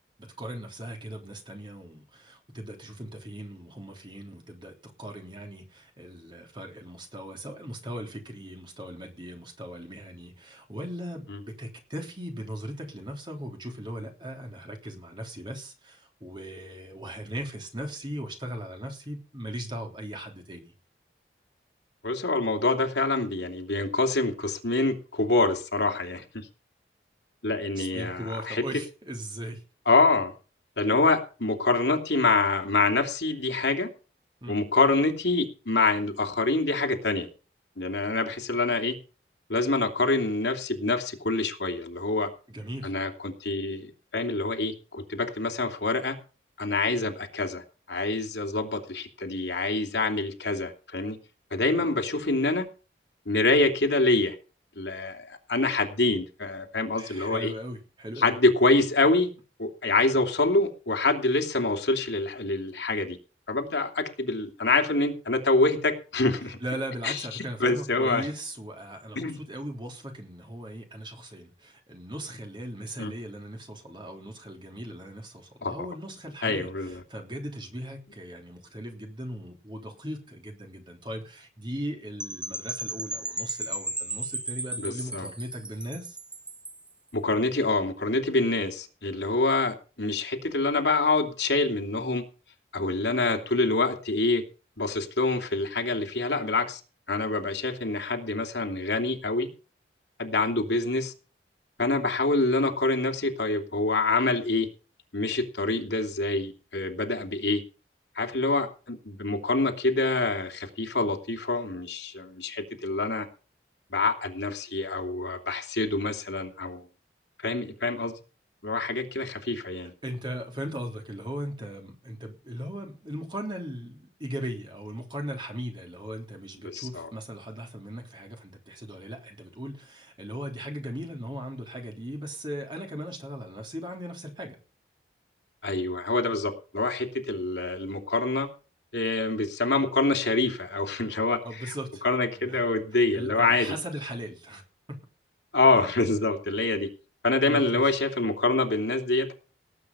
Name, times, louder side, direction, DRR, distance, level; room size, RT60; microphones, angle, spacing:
voice 1, 0.4-20.7 27.8-29.6 34.4-34.6 42.5-42.9 57.0-58.3 66.6-86.2 120.0-134.6 141.4-142.0 142.4-142.6 142.9-144.6 147.4-147.8, equal, 25° right, 3 dB, 3.4 m, -38 dB
voice 2, 22.0-26.5 27.4-28.6 29.9-30.3 30.8-33.9 34.5-37.3 37.8-39.0 39.5-42.3 42.8-46.2 46.6-51.2 51.5-52.7 53.2-54.4 54.7-57.5 58.2-59.3 59.6-63.2 63.5-66.6 67.0-68.2 69.1-69.4 73.0-73.1 75.6-75.9 76.4-77.0 84.8-85.3 87.1-92.2 92.7-94.4 94.8-96.8 97.1-99.5 100.2-101.1 101.8-104.7 105.1-107.6 108.1-113.3 113.9-116.9 117.4-118.2 118.6-119.9 126.6-127.1 135.6-138.5 138.9-141.7 142.0-143.7 145.5-146.9 147.2-149.3, left 3 dB, 90° left, 3 dB, 2.9 m, -26 dB
Percussion / Wind chime, 82.2-86.9, right 2 dB, 5° right, 0.6 m, -35 dB
18.5 x 8.6 x 5.6 m, 0.36 s
head